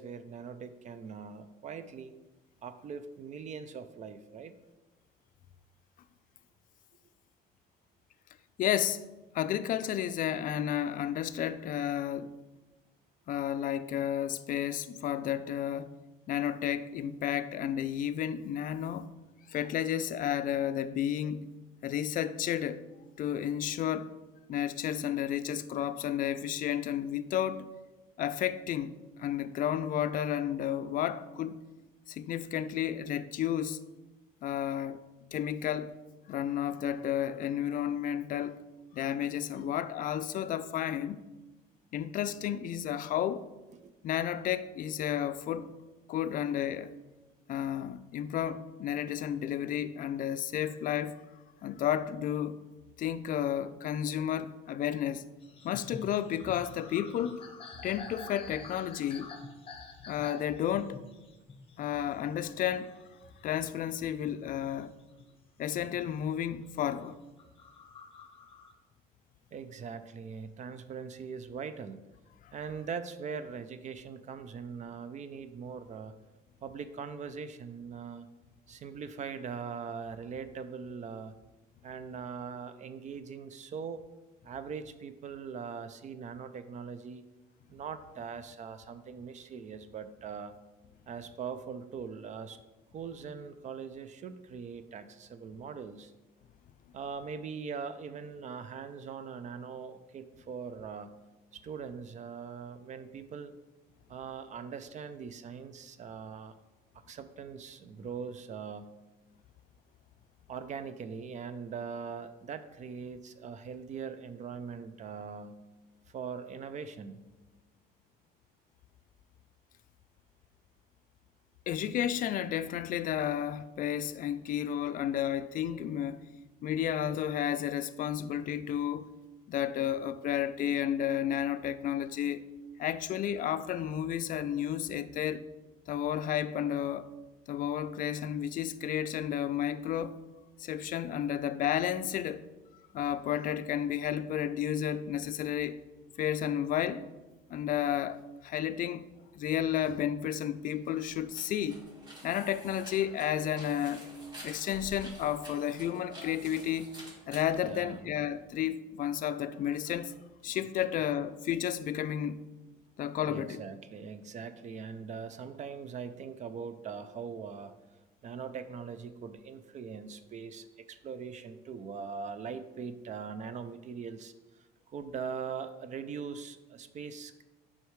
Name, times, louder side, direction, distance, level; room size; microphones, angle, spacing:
voice 1, 0.0-2.1 2.6-4.5 43.7-43.9 69.5-72.0 72.5-76.1 76.6-78.3 78.7-81.3 81.8-84.0 84.4-87.2 87.7-90.5 91.1-92.6 92.9-96.1 96.9-101.1 101.5-103.5 104.1-106.5 107.1-108.9 110.5-115.6 116.1-117.2 157.6-158.0 160.5-160.6 163.2-167.7 168.2-177.4, right 6 dB, 45° right, 0.5 m, -41 dB
voice 2, 8.6-9.1 9.3-12.3 13.3-16.0 16.3-19.1 19.5-21.5 21.8-22.8 23.2-24.2 24.5-27.7 28.2-31.6 32.1-33.8 34.4-35.0 35.3-36.0 36.3-38.6 38.9-41.2 41.9-43.5 44.0-45.7 46.1-46.9 47.5-51.2 51.6-52.6 53.0-55.3 55.6-57.4 57.8-59.3 60.1-61.0 61.8-63.0 63.4-64.9 65.6-67.2 72.4-72.5 121.7-126.2 126.6-129.1 129.5-132.4 132.8-135.4 135.9-137.1 137.5-140.2 140.6-142.4 142.9-145.8 146.2-147.1 147.5-149.1 149.3-151.8 152.2-154.0 154.4-156.9 157.3-160.1 160.4-162.4 163.0-163.6, left 10 dB, 55° left, 0.4 m, -32 dB
sound 1, 55.4-65.3 65.7-66.7 67.3-68.7, left 4 dB, 35° left, 1.0 m, -48 dB
sound 2, 150.6-158.4, equal, 25° right, 1.7 m, -50 dB
8.0 x 5.5 x 3.2 m
cardioid pair, 110°, 17 cm